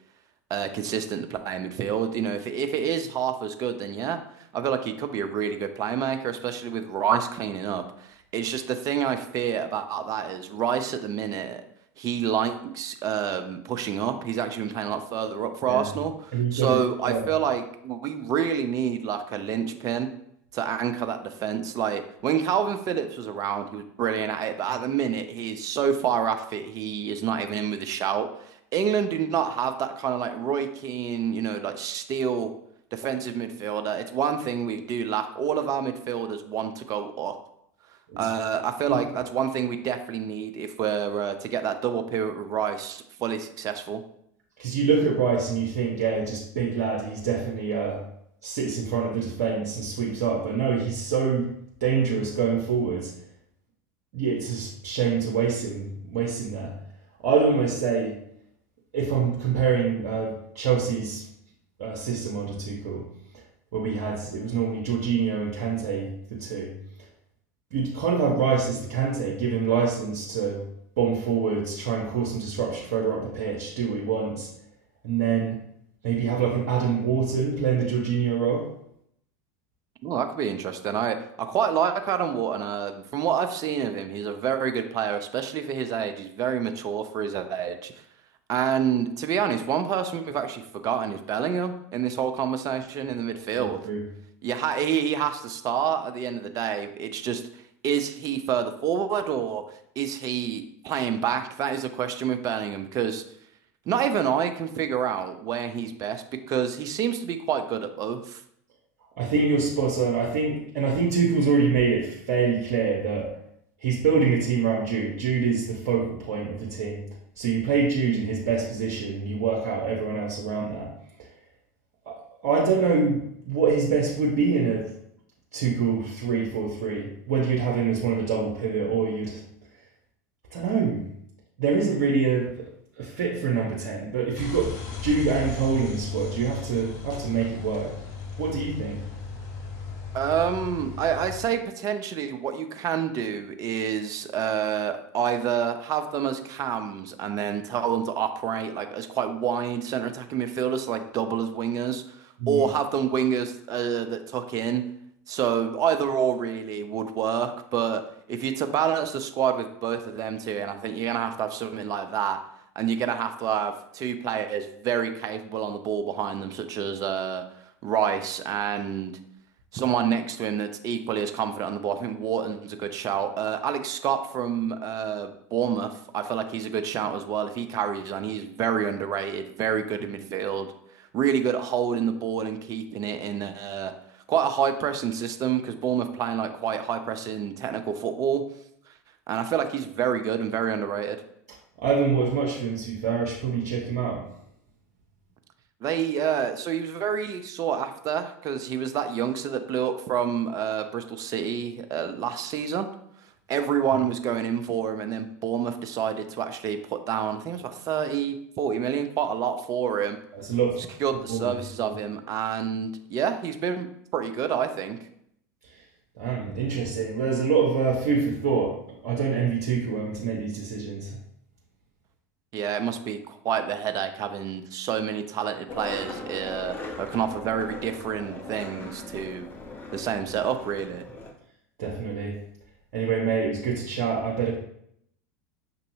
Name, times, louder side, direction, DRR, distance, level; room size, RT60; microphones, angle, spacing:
voice 1, 0.5-4.2 4.5-11.6 12.0-20.1 20.5-32.5 32.9-37.4 38.2-44.0 80.0-87.9 88.5-93.8 94.4-99.6 100.0-103.2 103.9-108.4 140.1-154.8 155.3-158.0 158.3-162.4 162.8-167.4 167.8-169.1 169.7-180.7 181.0-183.9 184.3-188.4 189.3-191.2 195.8-202.9 203.5-210.2 211.0-213.9 214.1-215.0 222.5-229.5 229.9-231.0, right 8 dB, 40° right, 8 dB, 0.5 m, -28 dB
voice 2, 16.3-16.8 17.0-17.2 38.1-38.3 38.9-39.0 44.6-48.0 48.4-53.1 54.1-56.7 57.2-58.1 58.9-61.2 61.8-63.1 63.3-63.4 63.7-66.8 67.7-70.6 71.0-74.5 75.0-75.6 76.0-78.7 93.6-94.0 109.2-113.3 113.8-117.0 117.4-120.9 122.1-124.9 125.5-129.4 130.5-131.1 131.6-132.7 133.0-138.0 138.4-139.1 152.4-152.7 191.8-194.3 210.3-210.8 211.3-211.5 211.8-211.9 215.7-215.8 216.2-221.2 231.8-232.4 232.9-234.6, right 6 dB, 65° right, -3 dB, 0.8 m, -25 dB
sound 1, 134.3-141.5, left 4 dB, 45° left, 1.0 m, -36 dB
Skateboard, 225.7-231.3, left 3 dB, 20° left, 0.7 m, -39 dB
6.2 x 2.7 x 2.6 m, 0.71 s
hypercardioid pair, 80°, 9 cm